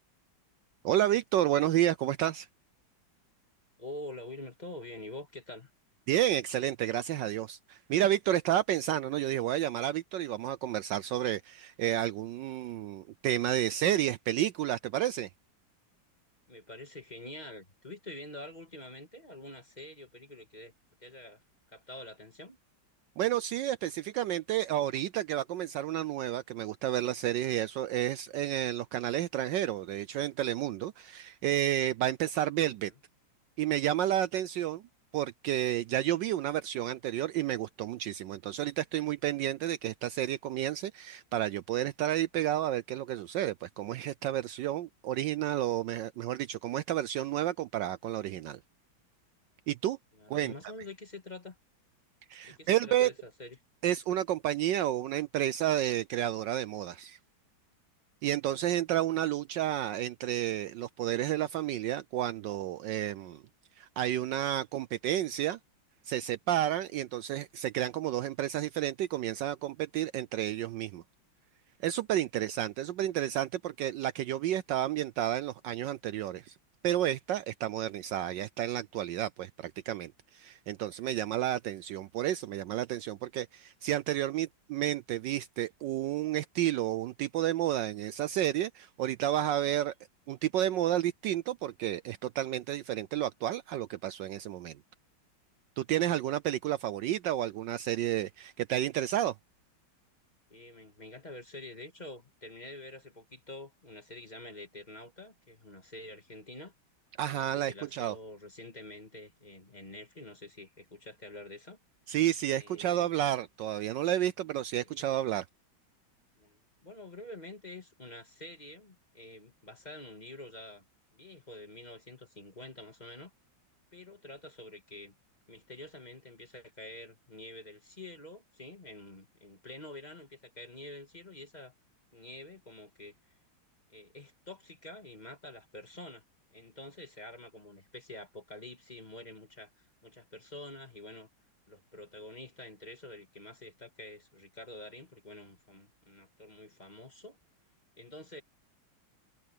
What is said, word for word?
Hola Víctor, buenos días, ¿cómo estás? Hola Wilmer, ¿todo bien? ¿Y vos qué tal? Bien, excelente, gracias a Dios. Mira, Víctor, estaba pensando, ¿no? Yo dije, voy a llamar a Víctor y vamos a conversar sobre eh, algún tema de series, películas, ¿te parece? Me parece genial. ¿Estuviste viendo algo últimamente? ¿Alguna serie o película que te, te haya captado la atención? Bueno, sí, específicamente ahorita que va a comenzar una nueva, que me gusta ver las series y eso, es en, eh, los canales extranjeros, de hecho en Telemundo, eh, va a empezar Velvet. Ujú. Y me llama la atención porque ya yo vi una versión anterior y me gustó muchísimo. Entonces ahorita estoy muy pendiente de que esta serie comience para yo poder estar ahí pegado a ver qué es lo que sucede, pues cómo es esta versión original o me- mejor dicho, cómo es esta versión nueva comparada con la original. ¿Y tú? Claro. ¿Y más o menos Cuéntame. de qué se trata? ¿De qué se trata Velvet esa serie? es una compañía o una empresa de creadora de modas. Y entonces entra una lucha entre los poderes de la familia cuando em, hay una competencia, se separan y entonces se crean como dos empresas diferentes y comienzan a competir entre ellos mismos. Es súper interesante, es súper interesante porque la que yo vi estaba ambientada en los años anteriores, pero esta está modernizada, ya está en la actualidad, pues prácticamente. Entonces me llama la atención por eso, me llama la atención porque si anteriormente viste un estilo o un tipo de moda en esa serie, ahorita vas a ver un tipo de moda distinto porque es totalmente diferente lo actual a lo que pasó en ese momento. ¿Tú tienes alguna película favorita o alguna serie que te haya interesado? Y me, me encanta ver series. De hecho, terminé de ver hace poquito una serie que se llama El Eternauta, que es una serie argentina, Ajá, que la he se escuchado. lanzó recientemente en, en Netflix. No sé si escuchaste hablar de eso. Sí, sí, he escuchado Eh, hablar. Todavía no la he visto, pero sí he escuchado hablar. Bueno, brevemente es una serie eh, basada en un libro ya viejo de mil novecientos cincuenta más o menos, pero trata sobre que misteriosamente empieza a caer nieve del cielo, ¿sí? En, en pleno verano empieza a caer nieve del cielo y esa nieve como que eh, es tóxica y mata a las personas. Entonces se arma como una especie de apocalipsis, mueren muchas, muchas personas y bueno, los protagonistas, entre esos el que más se destaca es Ricardo Darín, porque bueno, un, fam- un actor muy famoso. Entonces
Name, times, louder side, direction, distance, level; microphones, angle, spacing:
voice 1, 0.8-2.5 6.1-15.3 23.2-32.9 33.6-34.8 35.1-48.6 49.7-50.0 50.3-50.5 52.3-53.1 53.8-57.2 58.2-63.4 63.8-65.6 66.1-71.0 71.8-76.5 76.8-89.9 90.3-94.8 95.8-99.3 107.2-108.1 112.1-115.5, right 12 dB, 75° right, 1.2 m, -31 dB
voice 2, 3.8-5.7 16.5-20.7 21.0-21.4 21.7-22.6 50.1-51.6 52.4-53.6 100.5-106.7 107.3-111.8 112.6-113.1 114.8-115.0 116.4-120.9 121.1-123.3 123.9-125.1 125.5-131.7 132.1-133.1 133.9-136.2 136.5-141.3 141.7-147.4 148.0-148.4, left 1 dB, 20° left, 2.0 m, -47 dB
omnidirectional pair, 2.2 m